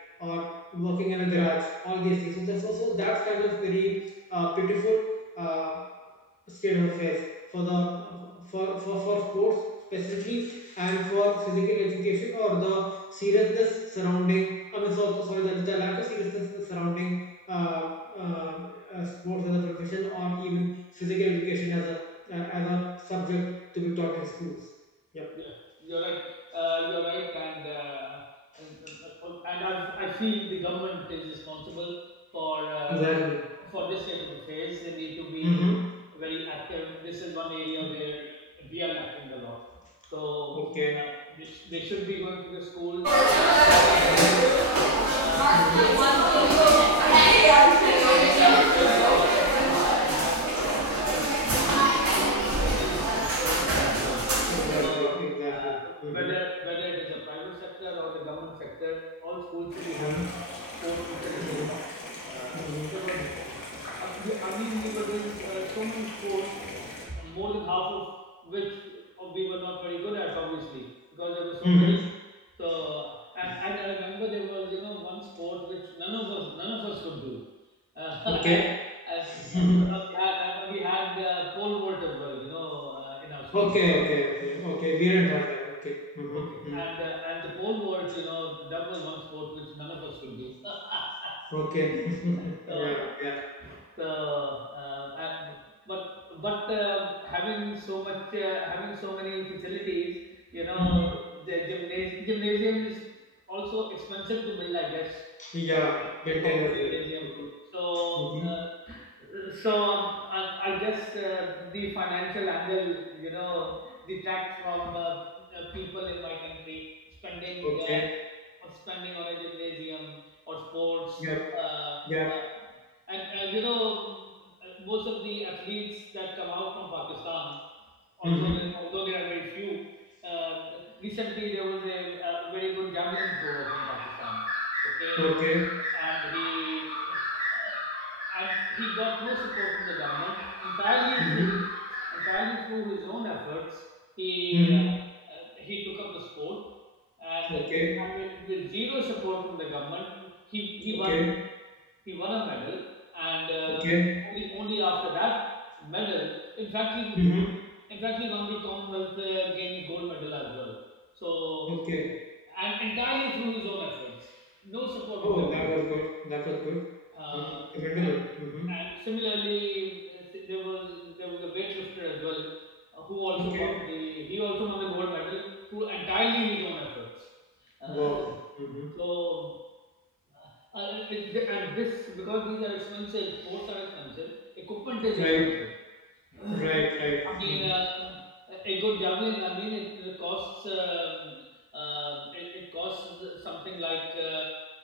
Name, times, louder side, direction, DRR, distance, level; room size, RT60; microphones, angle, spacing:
voice 1, 0.2-4.0 4.3-5.8 6.5-9.6 9.9-17.2 17.5-24.7 25.1-25.4 28.5-28.6 32.9-33.5 35.4-36.0 40.5-41.1 44.0-44.4 45.5-46.0 54.5-55.7 56.0-56.3 60.0-60.4 61.4-61.8 62.5-63.3 71.6-72.1 73.4-73.5 78.3-78.7 79.3-80.0 83.5-86.8 91.5-93.5 100.8-101.1 105.4-107.0 107.4-107.5 108.2-108.5 117.6-118.0 121.2-121.5 122.1-122.4 128.2-128.7 135.2-135.8 141.2-141.6 144.5-145.0 147.5-148.0 150.9-151.3 153.7-154.3 157.1-157.7 161.7-162.2 165.2-166.8 167.3-168.8 173.4-173.8 177.9-178.9 185.2-185.5 186.5-187.7, equal, 25° left, -3 dB, 0.5 m, -28 dB
voice 2, 25.8-26.2 26.5-28.2 28.6-31.9 32.3-33.0 33.6-35.7 36.1-39.5 40.1-40.6 40.9-44.6 45.0-47.0 47.4-52.3 52.6-55.1 55.4-60.3 60.8-61.7 62.3-62.6 62.9-63.2 63.7-66.5 67.0-68.0 68.4-70.8 71.1-72.0 72.6-77.4 77.9-78.6 79.0-83.7 86.3-91.3 91.8-92.9 93.6-95.6 95.9-100.2 100.5-101.1 101.4-103.0 103.5-105.2 105.7-105.9 106.3-107.3 107.7-115.2 115.5-116.8 117.2-118.0 118.6-120.2 120.5-121.2 121.5-122.0 122.2-122.5 123.1-124.2 124.6-127.6 128.2-129.8 130.2-134.4 135.0-135.3 135.9-137.2 137.5-141.7 142.1-143.8 144.2-144.9 145.3-146.6 147.2-147.7 148.0-150.1 150.5-151.3 152.1-152.8 153.1-153.9 154.2-155.4 155.8-157.4 157.9-160.8 161.2-161.7 162.0-162.1 162.5-165.7 167.1-167.6 168.0-168.1 168.7-172.5 172.9-175.4 175.7-177.3 177.8-178.2 178.9-179.5 180.3-185.5 186.3-186.8 187.2-188.2 188.5-191.4 191.7-194.4, left 1 dB, 30° right, -8 dB, 0.7 m, -33 dB
sound 1, 43.0-54.9, right 2 dB, 85° right, 0.6 m, -21 dB
sound 2, 59.7-67.1, left 1 dB, 75° left, 0.5 m, -39 dB
sound 3, 133.1-142.4, left 1 dB, 65° right, 0.9 m, -33 dB
2.4 x 2.2 x 2.3 m, 1.2 s
wide cardioid pair, 65°, 33 cm